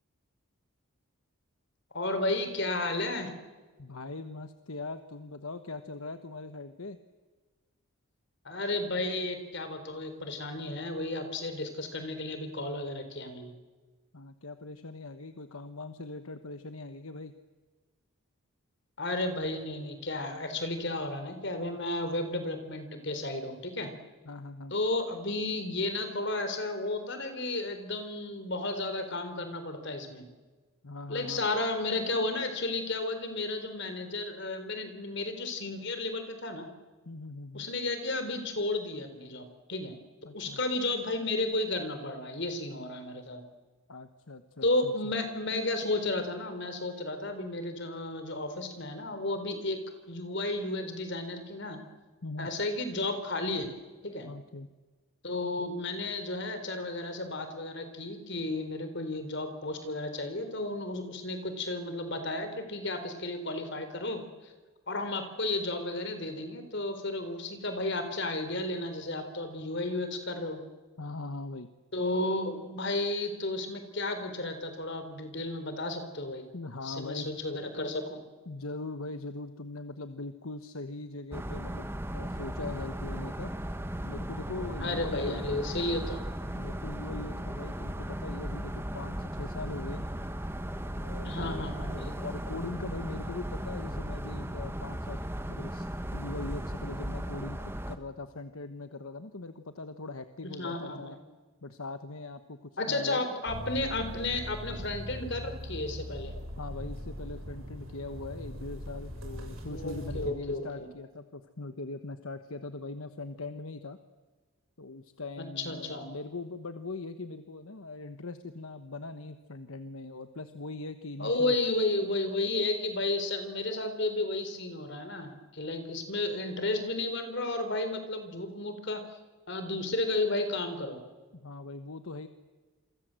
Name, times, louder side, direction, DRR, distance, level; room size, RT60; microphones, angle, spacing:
voice 1, 1.9-3.3 8.4-13.5 19.0-23.9 24.7-30.3 31.1-36.7 37.5-39.9 40.3-43.4 44.6-49.8 50.1-51.8 52.4-53.7 54.0-54.3 55.2-64.5 64.9-70.6 71.9-76.4 76.8-78.2 84.8-86.2 91.2-92.1 100.4-101.2 102.8-106.3 109.7-110.9 115.6-116.1 121.2-129.0 129.5-131.0, left 2 dB, 50° left, 8 dB, 4.0 m, -33 dB
voice 2, 3.8-7.0 14.1-17.3 24.2-24.7 30.8-31.5 37.0-37.7 40.2-40.6 43.9-45.1 52.2-52.5 54.2-54.7 71.0-71.7 76.5-77.3 78.5-83.5 84.0-85.4 86.5-90.0 90.9-95.2 95.5-101.2 101.6-102.6 102.9-103.3 106.4-114.0 114.8-121.6 131.3-132.3, left 3 dB, 70° left, 9 dB, 1.3 m, -41 dB
car volkswagen van driving, 81.3-98.0, equal, 10° right, 1.4 m, -36 dB
sound 1, 103.4-110.3, equal, 70° right, 6.8 m, -40 dB
28.5 x 23.5 x 7.8 m, 1.3 s
head